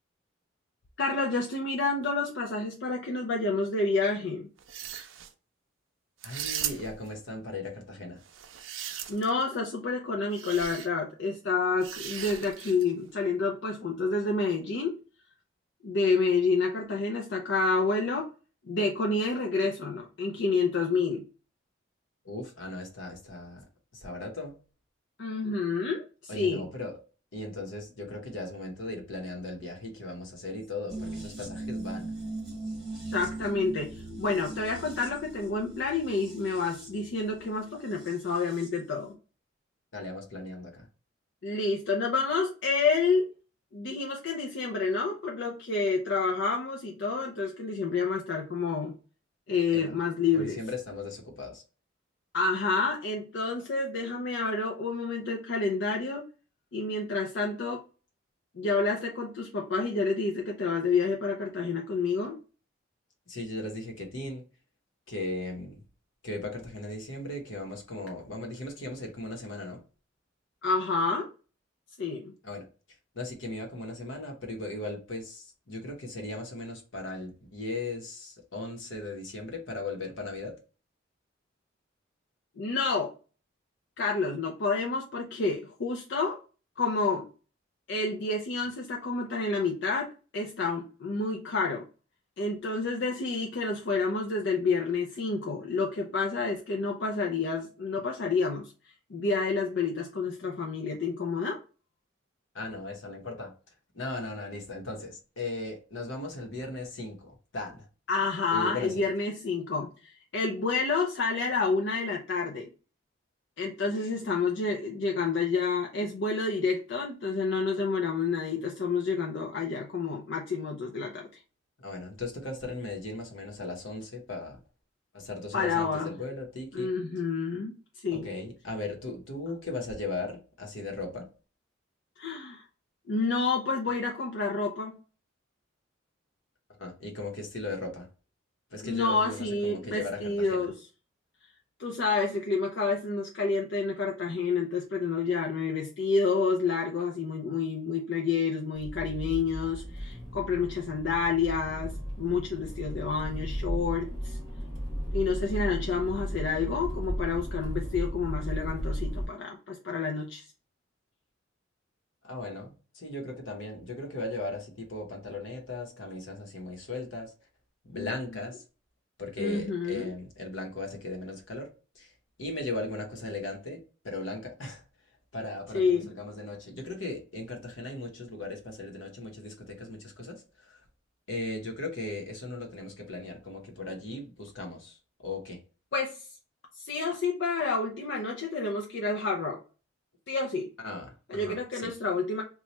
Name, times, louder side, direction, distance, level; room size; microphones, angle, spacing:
voice 1, 1.0-4.5 9.1-15.0 15.8-18.3 18.7-21.2 25.2-26.7 33.1-39.1 41.4-43.3 43.7-48.9 49.5-50.6 52.3-56.3 56.7-57.8 58.5-62.4 70.6-71.3 72.0-72.3 82.6-83.1 84.0-86.4 86.8-87.3 87.9-91.8 92.4-98.7 99.1-101.6 108.1-112.7 113.6-121.4 125.5-126.1 126.7-128.3 132.2-132.6 133.1-135.0 138.8-140.7 141.8-154.4 155.1-160.5 167.9-168.1 169.4-170.1 175.7-176.1 185.9-186.3 186.8-189.6 190.3-190.7 191.3-192.4, left 4 dB, 65° left, 0.5 m, -29 dB
sound 1, 4.6-5.3 6.2-7.1 8.2-9.4 10.3-10.9 11.8-12.9, right 9 dB, 85° right, 0.5 m, -37 dB
voice 2, 6.2-8.2 22.2-23.6 23.9-24.6 26.3-27.0 27.3-32.1 39.9-40.9 49.7-49.8 50.3-51.6 63.3-64.4 65.1-65.8 66.2-69.8 72.4-72.7 73.1-80.5 102.5-103.5 103.9-107.9 108.5-109.0 121.8-124.6 125.1-126.9 128.1-131.3 136.8-138.1 138.7-140.7 162.2-167.3 167.8-168.6 169.2-171.7 171.9-172.1 172.4-173.8 174.0-174.8 175.3-180.8 181.3-185.6 190.8-191.9, left 2 dB, 80° left, 1.0 m, -37 dB
sound 2, 30.9-38.8 39.1-39.2, right 2 dB, ahead, 1.4 m, -40 dB
Accelerating revving vroom, 148.7-159.3, equal, 25° left, 1.4 m, -35 dB
3.0 x 2.3 x 4.1 m
head